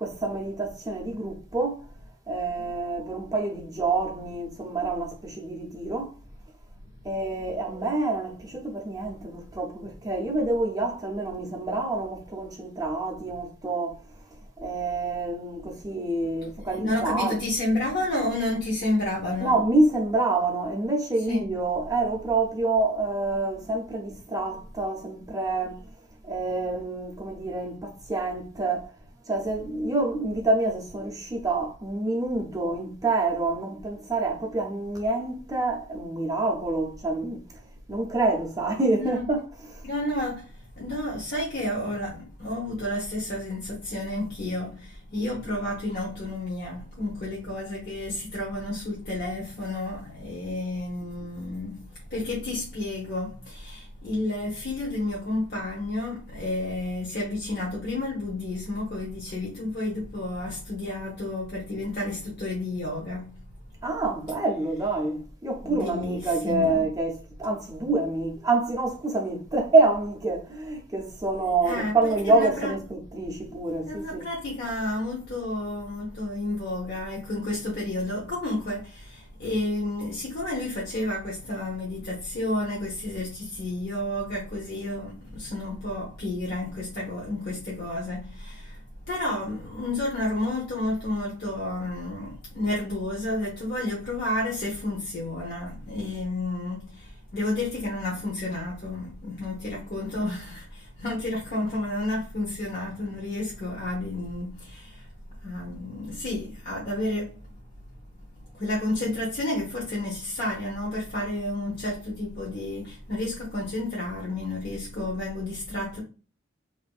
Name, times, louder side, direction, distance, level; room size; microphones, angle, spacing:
voice 1, 0.0-1.9 2.3-6.1 7.0-14.0 14.6-17.4 19.4-25.8 26.2-28.9 29.3-37.4 37.9-39.9 63.8-74.2, right 2 dB, 15° right, 0.4 m, -27 dB
voice 2, 16.7-19.5 21.3-21.5 39.0-39.3 39.8-40.5 40.8-51.8 52.1-63.3 65.6-66.9 71.6-72.7 73.9-88.8 89.1-105.0 105.4-107.4 108.5-116.0, left 1 dB, 50° left, 0.8 m, -31 dB
3.0 x 2.5 x 2.3 m
head